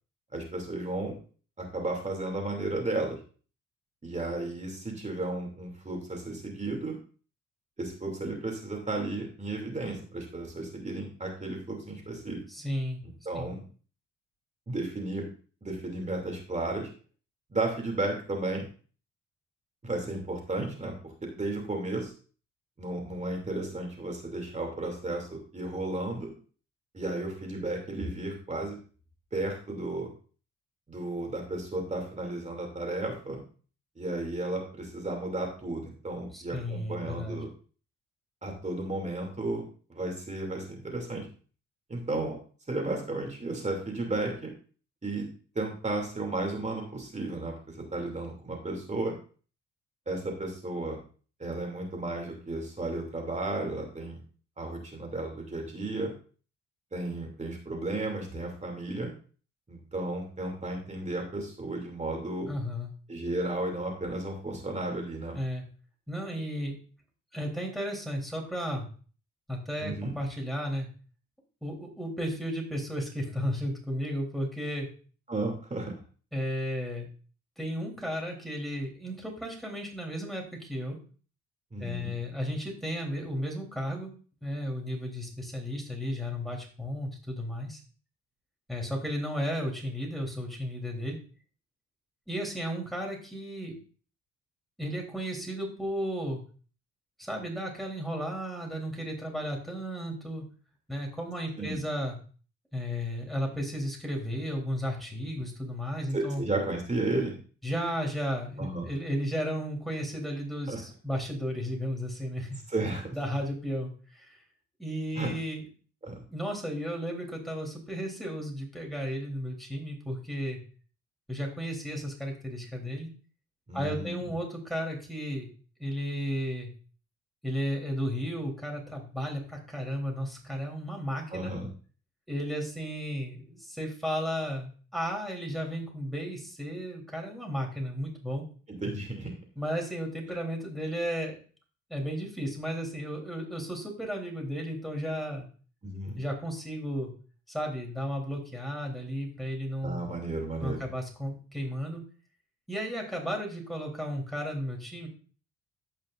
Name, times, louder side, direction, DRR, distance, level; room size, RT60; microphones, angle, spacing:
voice 1, 0.3-1.2 1.6-3.2 4.0-6.9 7.8-12.4 13.2-13.6 14.7-15.2 15.6-16.9 17.5-18.7 19.8-22.1 22.8-26.3 26.9-28.7 29.3-30.1 30.9-33.4 34.0-37.5 38.4-39.6 39.9-41.3 41.9-42.4 42.7-44.5 45.0-45.3 45.5-49.1 50.1-51.0 51.4-54.2 54.6-56.1 56.9-59.1 59.7-62.5 63.1-65.4 69.8-70.1 75.3-75.9 81.7-82.1 101.6-101.8 106.1-107.3 108.6-108.9 110.7-110.8 112.7-113.2 115.2-115.3 116.0-116.2 123.7-124.3 131.3-131.7 138.8-139.3 145.8-146.2 149.8-150.9, right 2 dB, 25° right, 1 dB, 2.8 m, -33 dB
voice 2, 12.5-13.0 13.3-13.5 36.3-37.4 62.5-62.9 65.3-65.6 66.1-66.7 67.3-68.8 69.5-70.9 71.6-74.9 76.3-77.1 77.6-81.0 81.8-84.1 84.4-87.8 88.7-91.2 92.3-93.8 94.8-96.4 97.2-100.4 100.9-102.2 102.7-106.4 107.6-112.6 113.1-114.4 114.8-115.6 116.3-120.6 121.3-123.1 123.7-125.5 125.8-126.7 127.4-131.5 132.3-138.4 139.5-141.4 141.9-145.5 146.1-147.1 147.5-150.1 150.6-152.0 152.7-155.1, equal, ahead, 0 dB, 3.5 m, -34 dB
15.0 x 5.5 x 2.6 m, 0.40 s
cardioid pair, 90°, 30 cm